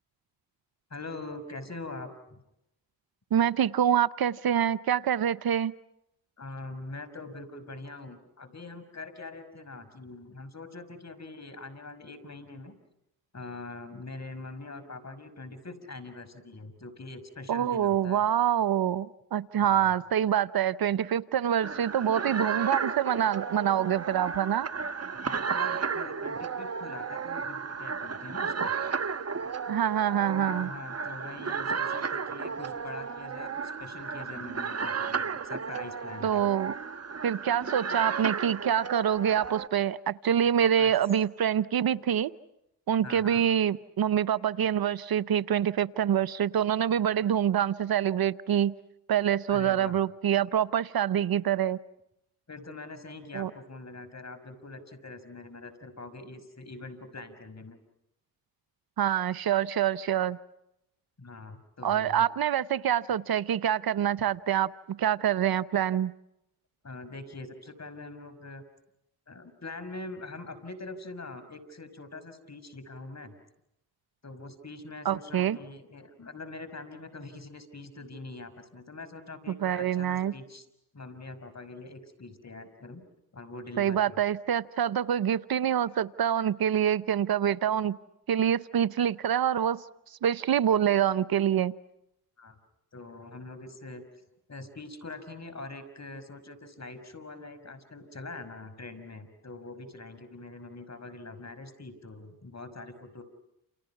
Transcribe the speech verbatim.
Hello. कैसे हो आप? मैं ठीक हूँ। आप कैसे हैं? क्या कर रहे थे? अ, मैं तो बिल्कुल बढ़िया हूँ। अभी हम कर क्या रहे थे ना कि हम सोच रहे थे कि अभी आने वाले एक महीने में अ, मेरे मम्मी और पापा की ट्वेंटी फिफ्थ एनिवर्सरी है, जो कि एक स्पेशल दिन ओह होता है। वाह, अच्छा हाँ सही बात है। ट्वेंटी फिफ्थ एनिवर्सरी तो बहुत ही धूमधाम से मना मनाओगे फिर आप, है ना? तो ट्वेंटी फिफ्थ हो जाता है तो वो बर्थडे टाइप बोलते हैं ना उसको। हाँ हाँ हाँ तो हाँ। हाँ, तो वही हम सोच रहे थे कि कुछ बड़ा किया जाए, कुछ स्पेशल किया जाए मम्मी और पापा के लिए, सरप्राइज प्लान किया जाए। तो फिर क्या सोचा आपने कि क्या करोगे आप उस पे? एक्चुअली मेरे बस। अभी फ्रेंड की भी थी, हाँ उनके भी हाँ। मम्मी पापा की एनिवर्सरी थी, ट्वेंटी फिफ्थ एनिवर्सरी, तो उन्होंने भी बड़े धूमधाम से सेलिब्रेट की। पैलेस अरे वगैरह वाह, बुक किया प्रॉपर शादी की तरह। फिर तो मैंने सही किया तो आपको फोन लगाकर। आप बिल्कुल अच्छी तरह से मेरी मदद कर पाओगे इस इवेंट को प्लान करने में। हाँ, श्योर श्योर श्योर। हाँ तो और आपने वैसे क्या सोचा है कि क्या करना चाहते हैं आप? क्या कर रहे हैं प्लान? अ, देखिए, सबसे पहले हम लोग प्लान में हम अपनी तरफ से ना एक से छोटा सा स्पीच लिखा हूँ मैं। तो वो स्पीच मैं सोच रहा ओके। हूँ कि अ, मतलब मेरे फैमिली में कभी किसी ने स्पीच तो दी नहीं है आपस में, तो मैं सोच रहा हूँ कि एक वेरी अच्छा सा नाइस। स्पीच मम्मी और पापा के लिए एक स्पीच तैयार करूँ और वो सही डिलीवर बात करूँ। है, इससे अच्छा तो कोई गिफ्ट ही नहीं हो सकता उनके लिए कि उनका बेटा उनके लिए स्पीच लिख रहा है और वो स्पेशली बोलेगा उनके लिए। हाँ, तो हम लोग इस स्पीच को रखेंगे और एक अ, सोच रहे थे स्लाइड शो वाला, एक आजकल चला है ना ट्रेंड में, तो वो भी चलाएंगे क्योंकि मेरे मम्मी पापा की लव मैरिज थी तो बहुत सारे फोटो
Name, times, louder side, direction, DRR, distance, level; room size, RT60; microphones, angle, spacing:
voice 1, 0.9-2.4 6.4-12.8 13.3-18.3 19.6-19.9 25.2-28.7 30.3-33.5 33.8-36.4 40.8-40.9 43.0-43.4 49.5-49.9 52.5-57.8 61.2-62.3 66.8-68.6 69.3-73.3 74.2-80.7 80.9-83.0 83.3-84.1 92.4-92.6 92.9-94.0 94.5-103.2, left 3 dB, 40° left, 11 dB, 5.7 m, -43 dB
voice 2, 3.3-5.7 17.5-24.7 29.7-30.7 36.2-36.7 37.2-42.3 42.9-48.7 49.1-51.8 53.3-53.5 59.0-60.4 61.8-66.1 75.0-75.6 79.5-80.3 83.8-88.0 88.3-89.8 90.2-91.7, right 9 dB, 60° right, 17 dB, 0.9 m, -26 dB
sound 1, 21.6-39.7, right 6 dB, 35° right, 1.2 m, -33 dB
29.5 x 29.5 x 6.0 m, 0.84 s
supercardioid pair, 50°, 42 cm